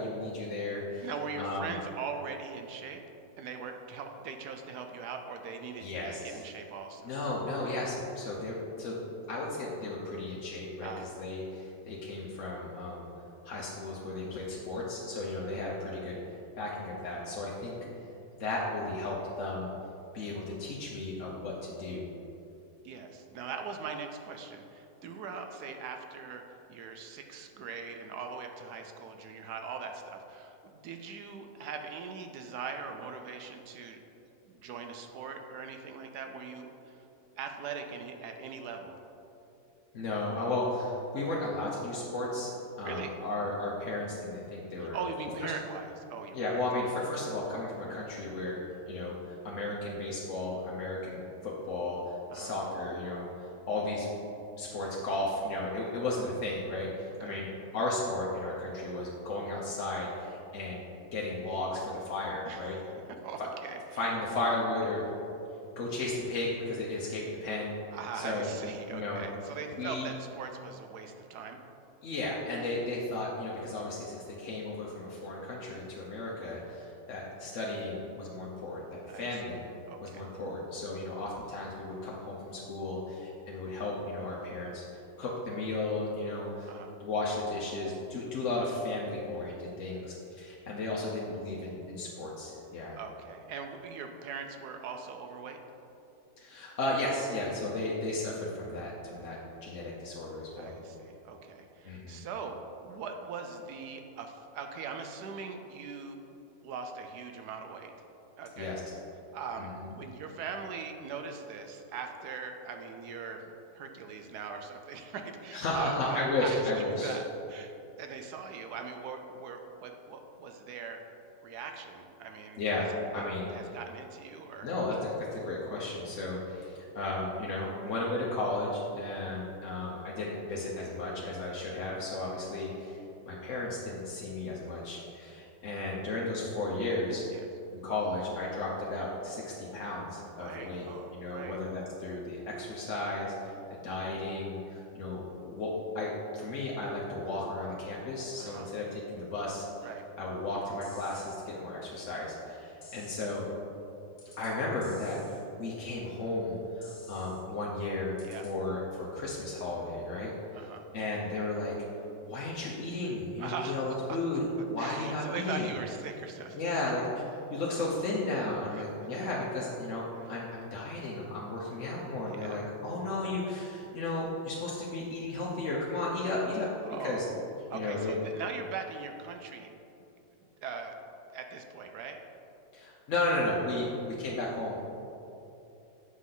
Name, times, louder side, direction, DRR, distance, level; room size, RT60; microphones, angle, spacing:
voice 1, 0.0-1.1 1.4-1.7 5.8-6.4 7.0-9.0 9.3-10.9 11.2-13.1 13.4-16.2 16.6-17.7 18.4-19.7 20.1-22.1 39.9-45.0 45.4-45.5 46.3-48.6 48.9-54.1 54.6-60.8 61.1-62.8 63.4-63.5 64.0-65.0 65.8-67.8 68.1-68.5 68.9-69.2 69.8-70.1 72.0-79.6 80.0-84.8 85.2-86.7 87.0-93.0 96.4-100.8 101.8-102.2 108.6-108.8 109.6-109.9 115.5-117.1 122.6-122.9 123.1-123.5 124.6-133.0 133.2-137.2 137.7-140.9 141.1-149.7 150.2-153.4 154.4-158.1 158.4-160.3 160.9-165.7 166.5-167.0 167.5-176.7 177.0-177.2 177.7-178.1 182.7-184.8, left 2 dB, 55° left, -5 dB, 1.0 m, -34 dB
voice 2, 1.0-3.0 3.4-7.1 10.8-11.1 22.8-26.4 26.7-34.0 34.5-37.0 37.4-39.0 42.8-43.2 44.8-46.7 46.9-47.1 52.3-52.5 57.2-57.4 62.4-64.1 67.9-71.6 79.1-79.3 79.9-80.3 86.6-86.9 93.0-95.6 100.6-106.2 106.6-107.9 108.4-108.8 109.3-121.0 121.4-122.6 122.9-124.7 137.3-137.5 140.4-141.6 148.4-148.7 149.8-150.0 158.2-158.5 160.5-160.8 163.4-163.9 164.8-166.6 168.7-168.9 170.1-170.3 172.2-172.6 176.8-177.4 177.7-179.7 180.6-181.0 181.3-182.2, right 5 dB, 70° right, 5 dB, 1.1 m, -41 dB
sound 1, 150.8-151.4 152.8-153.4 154.2-154.5 154.8-155.4 156.8-157.4 158.2-158.5, left 3 dB, 85° left, 2.0 m, -53 dB
8.1 x 5.3 x 3.9 m, 2.9 s
omnidirectional pair, 1.9 m